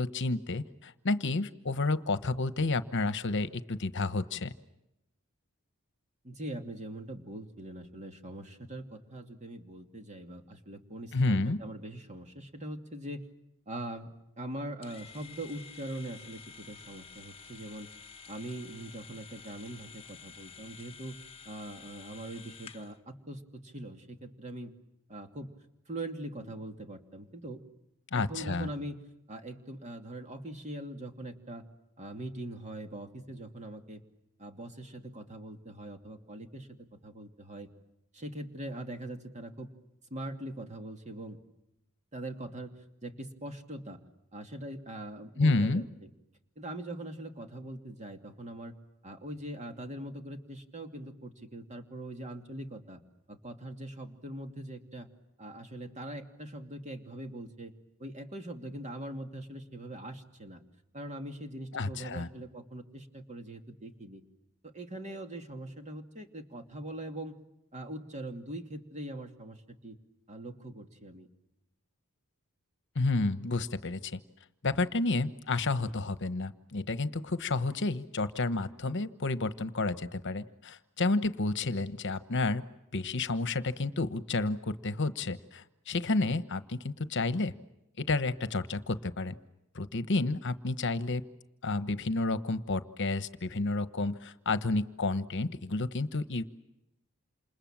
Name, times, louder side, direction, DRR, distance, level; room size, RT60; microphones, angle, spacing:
voice 1, 0.0-4.5 11.1-11.6 28.1-28.7 45.4-45.8 61.7-62.3 72.9-74.2 74.6-82.6 82.9-87.5 88.0-89.3 89.7-91.2 91.6-96.4, left 3 dB, 55° left, 12 dB, 1.1 m, -30 dB
voice 2, 6.2-13.3 13.7-14.1 14.4-17.9 18.3-21.2 21.4-24.7 25.1-25.5 25.9-27.6 28.1-29.0 29.3-31.6 32.0-34.0 34.4-36.8 37.0-37.7 38.1-39.7 40.1-41.4 42.1-44.0 44.3-46.1 46.6-48.7 49.0-53.0 53.3-55.1 55.4-57.7 58.0-60.6 60.9-64.2 64.6-67.4 67.7-70.0 70.3-71.3, right 1 dB, 30° right, 5 dB, 2.6 m, -42 dB
sound 1, 14.8-23.0, left 6 dB, 25° left, 1.4 m, -50 dB
28.5 x 28.0 x 7.5 m, 0.86 s
head